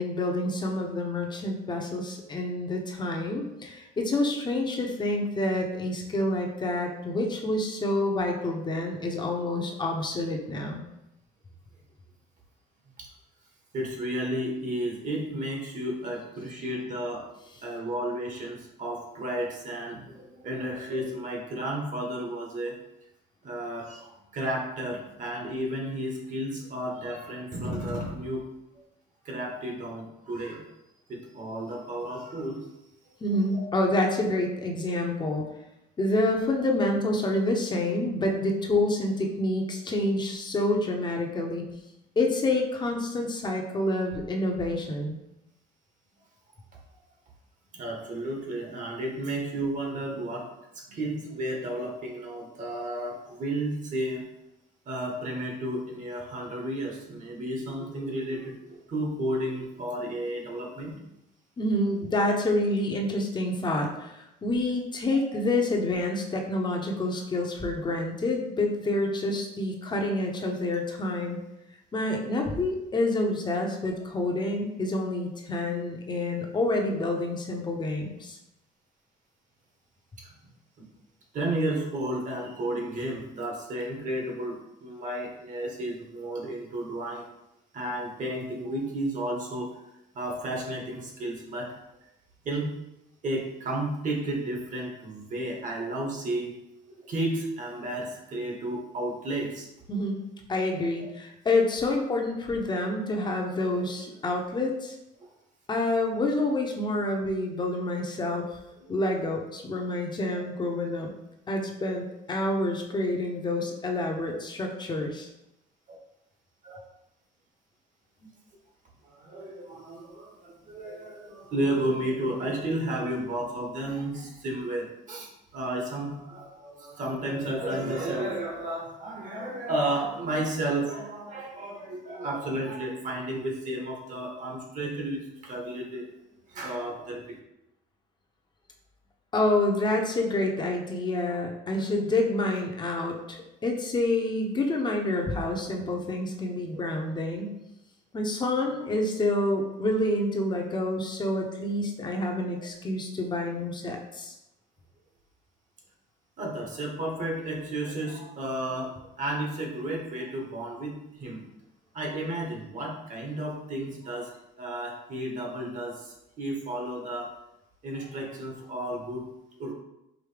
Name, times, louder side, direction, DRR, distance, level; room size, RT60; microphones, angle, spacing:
voice 1, 0.0-10.8 33.2-35.4 36.0-41.6 42.2-45.2 50.9-51.0 61.6-71.4 71.9-78.4 99.9-100.2 100.5-105.0 105.7-108.5 108.9-111.1 111.5-115.3 139.3-147.5 148.1-154.3, left 2 dB, 25° left, 2 dB, 0.7 m, -28 dB
voice 2, 13.7-17.3 17.6-22.7 23.4-28.5 29.2-30.6 31.1-32.6 33.5-33.7 47.7-50.5 50.7-54.2 54.9-61.0 62.2-62.3 80.2-80.3 80.8-80.9 81.3-87.2 87.7-89.7 90.1-91.7 92.4-92.7 93.2-96.5 97.0-99.7 105.2-105.3 115.9-116.0 116.6-116.8 118.2-118.3 119.0-136.1 136.5-137.4 156.4-161.4 161.9-164.3 164.6-167.3 167.8-169.2 169.6-169.7, right 1 dB, 50° right, 0 dB, 1.2 m, -32 dB
5.0 x 2.7 x 3.3 m, 0.88 s
cardioid pair, 110°, 17 cm